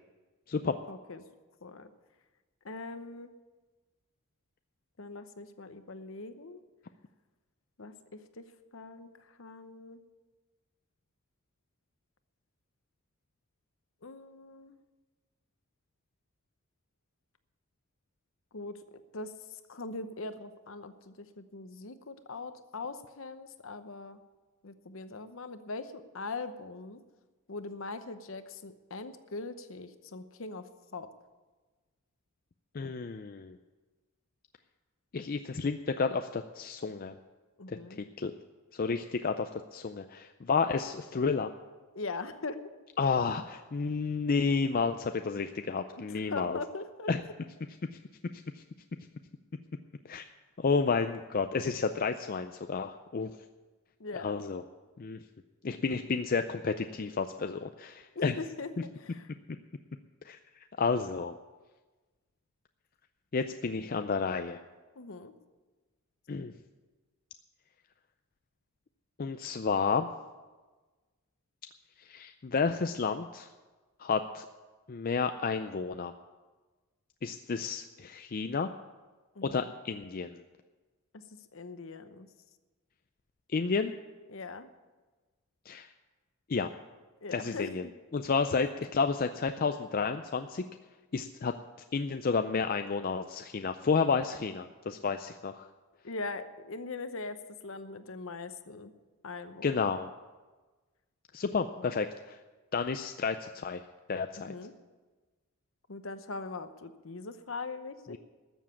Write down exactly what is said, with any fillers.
Super. Okay, super. Ähm, dann lass mich mal überlegen, was ich dich fragen kann. Hm. Gut, das kommt jetzt eher darauf an, ob du dich mit Musik gut auskennst, aber wir probieren es einfach mal. Mit welchem Album wurde Michael Jackson endgültig zum King of Pop? Mm. Ich, ich, das liegt mir gerade auf der Zunge, der mhm. Titel. So richtig gerade auf der Zunge. War es Thriller? Ja. Ah, niemals habe ich das richtig gehabt. Niemals. Oh mein Gott, es ist ja drei zu eins sogar. Uff. Ja. Also, ich bin, ich bin sehr kompetitiv als Person. Also, jetzt bin ich an der Reihe. Mhm. Und zwar, welches Land hat mehr Einwohner? Ist es China mhm. oder Indien? Es ist Indien. Indien? Ja. Ja, ja. Das ist Indien. Und zwar seit, ich glaube, seit zweitausenddreiundzwanzig ist, hat Indien sogar mehr Einwohner als China. Vorher war es China, das weiß ich noch. Ja, Indien ist ja jetzt das Land mit den meisten Einwohnern. Genau. Super, perfekt. Dann ist es drei zu zwei derzeit. Mhm. Gut, dann schauen wir mal, ob du diese Frage richtig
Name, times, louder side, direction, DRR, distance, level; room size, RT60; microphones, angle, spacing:
voice 1, 0.9-1.2 1.6-1.9 2.6-3.3 5.0-6.6 7.8-8.5 8.7-10.0 14.0-14.8 18.5-24.2 24.6-27.0 27.5-31.1 37.6-38.0 41.9-42.6 45.9-47.1 54.0-54.3 58.1-59.3 65.0-65.3 79.3-79.7 81.1-81.2 81.5-82.3 84.3-84.7 87.2-87.9 96.0-98.9 99.2-100.0 101.8-101.9 104.4-104.7 105.9-108.2, left 3 dB, 60° left, 10 dB, 0.9 m, -41 dB
voice 2, 32.7-33.6 35.1-37.2 37.7-38.3 38.7-41.5 43.0-46.6 47.1-47.2 50.1-50.2 50.6-53.3 54.2-54.6 55.0-55.2 55.6-58.4 60.2-60.4 60.8-61.3 63.3-64.6 66.3-66.5 69.2-70.1 72.1-73.5 74.0-74.5 74.9-76.1 77.2-78.7 79.4-80.4 83.5-83.9 85.7-85.9 86.5-86.7 87.3-87.8 88.1-90.6 91.1-91.5 91.9-95.7 99.6-100.1 101.3-102.4 102.7-103.8 104.1-104.5 108.1-108.2, left 5 dB, 40° left, 8 dB, 0.4 m, -31 dB
13.5 x 7.3 x 8.4 m, 1.3 s
head